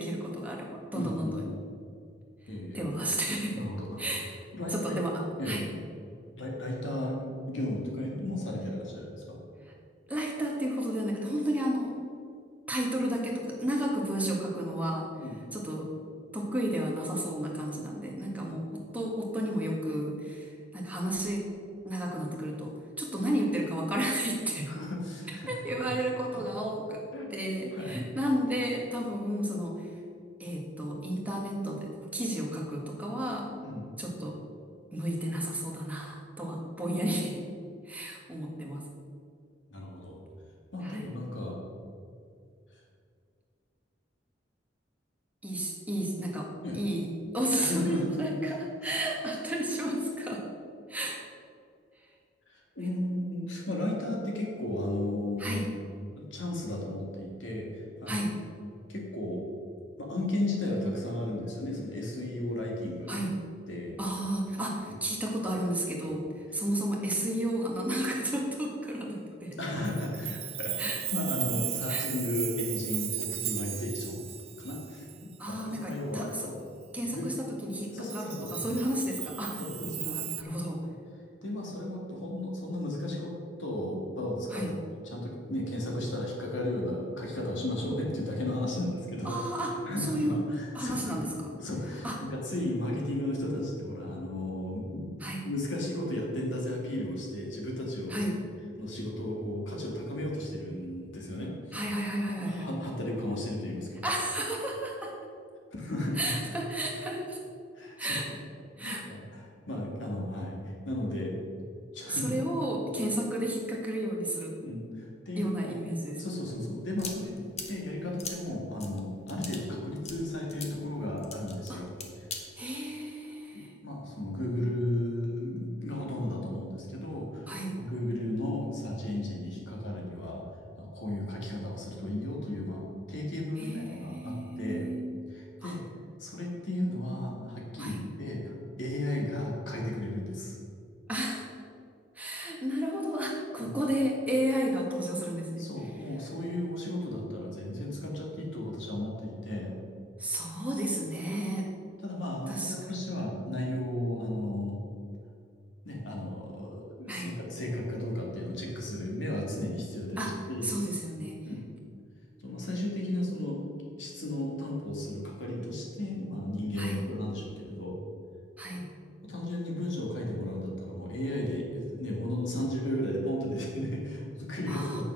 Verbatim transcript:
できることがあればどんどんどんどん手を出して、なるほど。ちょっとでも、はい、ライライター業務とかもされてらっしゃるんですか？ライターっていうことではなくて、本当にあのタイトルだけとか長く文章を書くのはちょっと得意ではなさそうな感じなんで、なんかもう 夫, 夫にもよくなんか話長くなってくるとちょっと何言ってるかわからないって言われることが多くて、なんで多分そのえっとインターネットで記事を書くとかはちょっと向いてなさそうだなとはぼんやり思ってます。なるほど。まあ、でもなんか、いいし、いい、なんか、いい、おすすめのなんか、あったりしますか？うん、まあ、ライターって結構、あの、はい、チャンスだと思っていて、あはい、の、結構、まあ、案件自体はたくさんあるんですよね。その エスイーオー ライティングはい。で、あーあ、聞いたことあるんですけど、そもそも エスイーオー がなんかちょっとわからないので。まあ、あの、サーチングエンジンオプティマイゼーションかな。ああ、なんかまあ、要たは、そう検索したときに引っそうかかそうそうるとかそういう話ですか？あ、そうです、そうな、です。なるほど。で、まあ、それもほんの、そんな難しい言葉を使はい。わずに、ちゃんとね、検索したら引っかかるような書き方をしましょうねっていうだけの話なんですけど、ああ、あ、そういうまあ、話なんですか？そう、なんあ、かついマーケティングの人たちってほら、あのはい、難しいことやってんだぜアピールをして、自分たちをはい、の仕事をこう価値を高めようとしてるんですよね。はいはいはいはいはいはははったりかもしてると言いますけど。まあ、あの、はい。なので、ちそれを検索で引っかかるようにするうん、っていうようなイメージですそうか？そうそうそう。で、まあ、それってやり方ってもう、あの、ある程度確立されているところがあるんですよ。へえ。まあ、その Google がほとんどだと思うんですけど、はい。まあ Google のサーチエンジンに引っかかるには、あこういう書き方をするといいよという、まあ、定型文みたいなのがあって、へえ。で、あ、それっていうのは、はっきはり言い。って エーアイ が書いてくれるんです。あ、なるほど。あ、ここで エーアイ が登場するんですね。そう、もうそういうお仕事だったら全然使っちゃっていいと私は思っていて、そうですね。ただまあ、確か私としては内容を、あの、ね、あの、は正い。確正確かどうかっていうのをチェックする目は常に必要ですあ、し、そうですよね。うん、その最終的なその質の担保をする係として、まあ、人間ははい。いるなんでしょうけれど、はい。単純に文章を書いてもらうんだったら、もう エーアイ で、ね、もののさんじゅうびょうぐらいでポンと出てね、クリアする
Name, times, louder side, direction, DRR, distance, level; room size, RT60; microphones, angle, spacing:
voice 1, 0.0-1.4 2.7-3.7 4.0-4.4 4.7-5.7 9.6-9.7 10.1-12.0 12.7-15.1 15.5-15.9 16.3-18.7 18.9-21.5 21.8-24.7 25.5-27.0 27.3-29.9 30.4-33.5 34.0-34.4 34.9-37.4 37.9-38.9 40.8-41.0 45.4-47.1 47.3-50.5 50.9-51.2 55.4-55.7 58.1-58.3 63.1-63.3 64.0-66.3 66.5-69.6 70.8-71.0 71.9-72.1 75.4-76.5 76.9-80.8 84.5-84.7 89.3-89.8 90.1-90.3 90.7-91.5 92.0-92.2 95.2-95.4 98.1-98.4 101.7-102.7 104.0-105.2 106.2-107.4 108.0-108.3 108.8-109.0 112.1-114.6 115.3-116.2 121.7-121.8 122.6-123.7 127.5-127.8 133.6-135.1 135.6-135.7 137.8-138.0 141.1-141.6 142.2-145.7 150.2-151.7 152.5-152.7 157.1-157.4 160.2-160.4 160.6-161.4 166.8-167.0 168.6-168.8 174.7-175.0, right 1 dB, 10° right, -2 dB, 1.7 m, -32 dB
voice 2, 0.9-1.6 2.5-2.9 3.5-4.1 4.5-5.0 5.4-5.6 6.4-7.2 7.5-9.4 15.2-15.4 18.4-18.5 24.7-26.0 27.1-27.3 27.7-28.0 33.6-33.9 39.7-40.2 40.7-41.6 46.6-46.8 47.6-48.1 48.9-49.0 52.5-55.6 56.0-58.3 58.9-59.4 60.0-63.1 63.7-64.0 64.9-65.0 69.6-74.2 74.6-75.5 75.8-76.5 77.0-77.3 77.9-78.8 79.6-80.3 81.4-83.3 83.6-89.4 89.8-91.2 91.6-98.2 98.8-101.8 102.4-104.0 105.7-106.4 107.7-108.4 108.8-111.4 111.9-112.4 114.6-115.7 116.2-117.4 117.7-121.9 122.2-122.3 123.5-127.5 127.8-130.5 130.8-134.9 135.4-135.8 136.2-140.6 143.6-143.8 145.6-149.7 152.0-154.8 155.8-160.7 161.4-161.6 162.4-163.6 164.0-168.0 168.7-168.8 169.2-175.0, left 1 dB, 85° left, -1 dB, 2.3 m, -34 dB
Chime, 69.8-75.9 76.4-76.5 78.1-80.4, right 13 dB, 35° right, 0.4 m, -36 dB
sound 1, 116.5-122.4, left 4 dB, 35° left, 1.2 m, -43 dB
8.5 x 6.9 x 6.3 m, 2.3 s
head